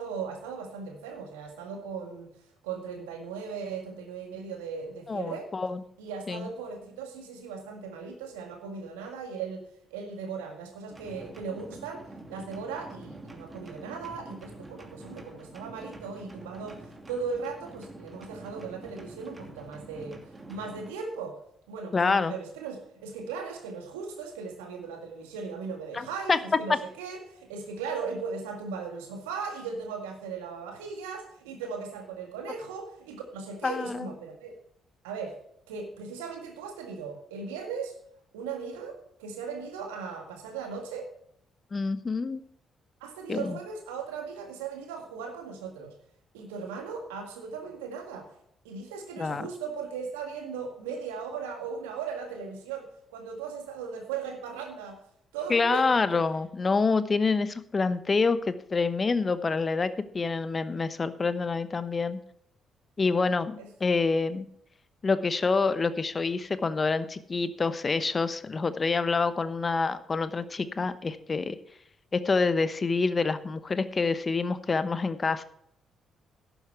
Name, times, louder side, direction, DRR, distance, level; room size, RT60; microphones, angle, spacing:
voice 1, 0.0-2.3 2.6-5.5 6.0-9.6 9.9-20.2 20.5-21.4 21.7-34.6 35.0-35.4 35.7-37.9 38.3-41.1 43.0-45.9 46.3-48.3 48.6-55.0 55.3-56.3 63.6-63.7, right 5 dB, 85° right, 3 dB, 1.9 m, -38 dB
voice 2, 5.1-5.8 6.3-6.5 21.9-22.3 25.9-26.4 26.7-26.8 33.6-34.1 41.7-42.4 43.3-43.6 49.2-49.5 55.5-62.2 63.0-64.5 65.0-71.6 72.1-75.4, left 4 dB, 35° left, 13 dB, 1.0 m, -27 dB
Water mill - rattling box, 10.9-20.9, right 1 dB, 25° right, 2.7 m, -47 dB
11.5 x 8.1 x 5.7 m, 0.70 s
hypercardioid pair, 45°, 0 cm